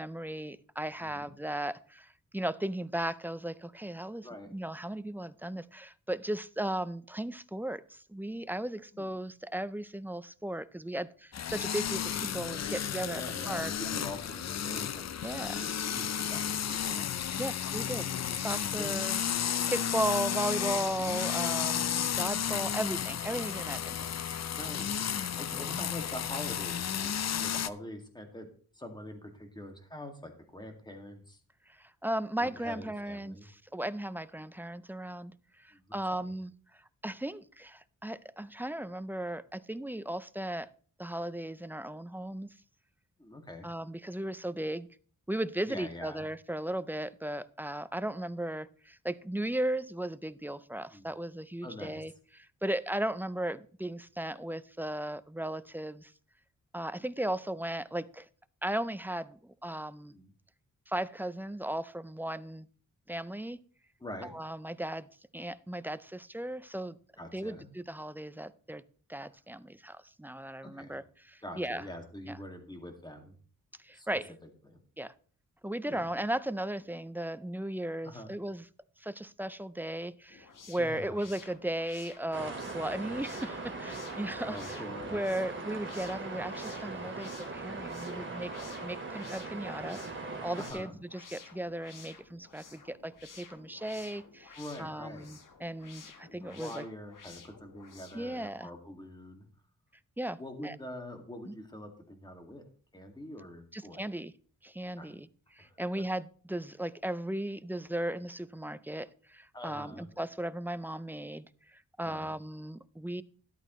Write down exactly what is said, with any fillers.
memory I have that, you know, thinking back, I was like, "Okay, that was Right. you know, how many people have done this?" But just, um, playing sports. We I was exposed to every single sport 'cause we had such a big group of people get together at the park. We did all sorts of things, like, Yeah. um, stuff. Yes, we did. Soccer, kickball, volleyball, um, dodgeball, everything. Everything you can imagine. Nice. Like, what about, like, the holidays? Were the holidays spent at someone in particular's house, like the grandparents Um, my or the head of the grandparents family? oh, I didn't have my grandparents around. Mm, I'm sorry. Um, I think I I'm trying to remember, I think we all spent the holidays in our own homes, Mm, okay. um, because we were so big. We would visit Yeah, each yeah. other for a little bit, but, uh, I don't remember like, New Year's was a big deal for us. Mm. That was a Oh, huge day, nice. but it I don't remember it being spent with, uh, relatives. Uh, I think they also went like, I only had, um, Mm. five cousins all from one family, Right. uh, my dad's aunt my dad's sister, so they would d Gotcha. do the holidays at their dad's family's house, now that I Okay. remember. Gotcha, Yeah, yeah, so you yeah. wouldn't be with them Right. specifically. Yeah. But we did our Yeah. own and that's another thing, the New Year's, Uh-huh. it was such a special day where it was like a day of gluttony, you know, Of course. where we would get up and we actually spend the whole day preparing. We would make make pi a piñata. All the kids Uh-huh. would just get together and make it from scratch. We'd get, like, the papier-mâché, Right, right. um, and I think The it was, like wire, kinda put something together Yeah. or a balloon. Yeah, What eh would the what would Mhm. you fill up the piñata with? Candy or Just toys? candy, Gotcha. candy, and we had des like, every dessert in the supermarket, um, and Uh-huh. plus whatever my mom made. Right. Um, we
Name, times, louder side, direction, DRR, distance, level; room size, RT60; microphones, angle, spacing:
voice 1, 0.0-13.7 15.2-15.6 17.4-24.0 25.5-25.6 31.7-40.7 41.0-42.5 43.6-44.9 45.3-56.1 56.7-58.3 58.6-60.1 60.9-62.7 63.1-63.6 64.2-67.0 67.3-68.8 69.1-71.8 72.3-72.4 73.8-74.3 75.0-75.1 75.6-78.7 79.0-84.8 85.1-88.5 88.8-90.0 90.4-96.8 98.1-98.7 100.2-100.8 101.5-101.6 103.7-104.3 104.6-105.3 105.5-113.2, right 1 dB, 5° right, 15 dB, 0.4 m, -36 dB
voice 2, 1.0-1.3 4.2-4.5 8.9-9.1 13.1-15.1 15.6-17.1 18.8-19.1 24.0-24.1 24.6-27.1 27.4-28.5 28.7-31.4 32.4-33.5 35.7-36.3 43.2-43.7 45.7-46.2 50.9-51.1 51.6-52.0 60.1-60.3 64.0-64.3 67.2-67.7 70.8-71.0 71.4-73.4 73.9-74.1 74.6-74.8 75.8-76.1 78.0-78.3 80.8-81.2 84.5-85.2 90.6-91.0 94.5-95.3 96.3-99.5 100.4-102.6 102.9-104.0 105.0-105.2 105.6-105.8 109.5-110.1 112.0-112.3, left 1 dB, 15° left, 4 dB, 2.0 m, -45 dB
sound 1, 11.3-27.7, left 8 dB, 55° left, 0.5 m, -33 dB
sound 2, 80.3-98.3, left 5 dB, 70° left, 1.4 m, -53 dB
sound 3, 82.3-90.7, right 3 dB, 35° right, 2.2 m, -40 dB
13.0 x 11.0 x 3.1 m, 0.43 s
wide cardioid pair, 115°, 33 cm